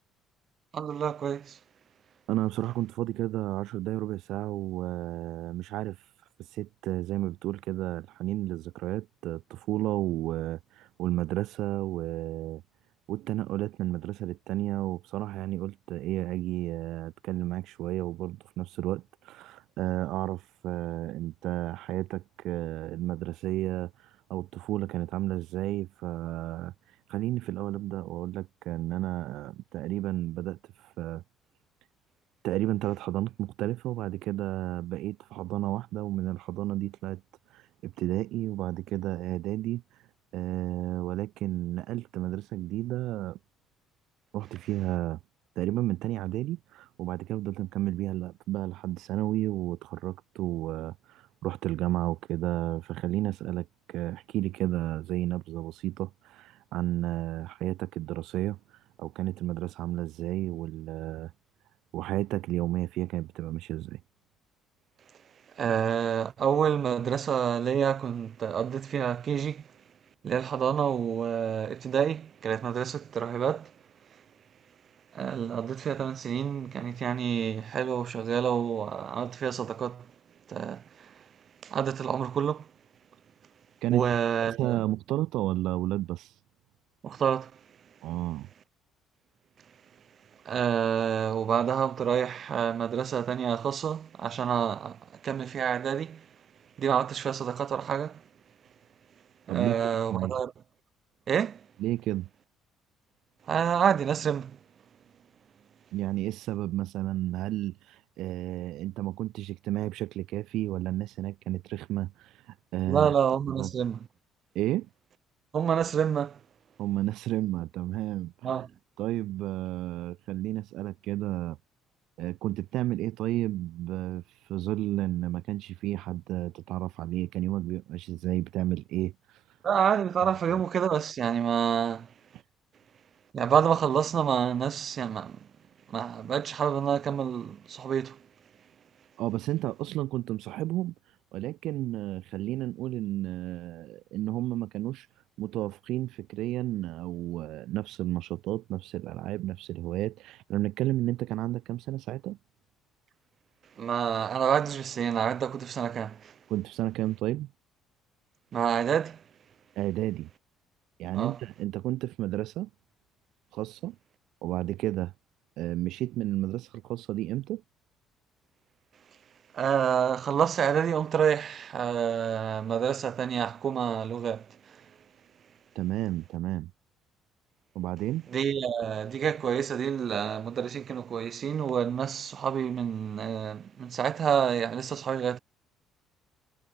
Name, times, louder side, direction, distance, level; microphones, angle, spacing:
voice 1, 0.7-1.6 65.6-69.6 70.2-73.7 75.1-80.1 80.5-80.8 81.6-82.7 83.9-84.8 87.0-87.5 90.4-96.2 96.8-98.2 99.5-100.5 101.3-101.6 103.5-104.6 112.9-114.0 115.5-116.4 118.4-118.7 129.6-132.1 133.3-135.4 135.9-138.2 153.8-156.2 158.5-159.2 161.1-161.4 169.5-174.4 178.3-185.4, right 8 dB, 50° right, 2.6 m, -28 dB
voice 2, 2.3-6.1 6.4-12.6 13.1-31.2 32.4-37.2 37.5-40.1 40.3-43.4 44.3-45.2 45.6-61.3 61.9-64.0 83.8-84.2 84.5-86.4 88.0-88.5 99.5-100.4 101.8-102.3 105.9-113.1 113.5-113.7 114.5-114.9 116.8-118.6 119.0-121.6 122.2-129.6 130.5-130.6 139.2-145.1 145.4-152.4 156.5-157.5 159.8-160.3 161.0-162.7 163.5-164.0 164.4-165.1 165.6-167.6 175.7-176.7 177.7-178.3, right 15 dB, 75° right, 0.9 m, -32 dB
supercardioid pair, 85°, 0 cm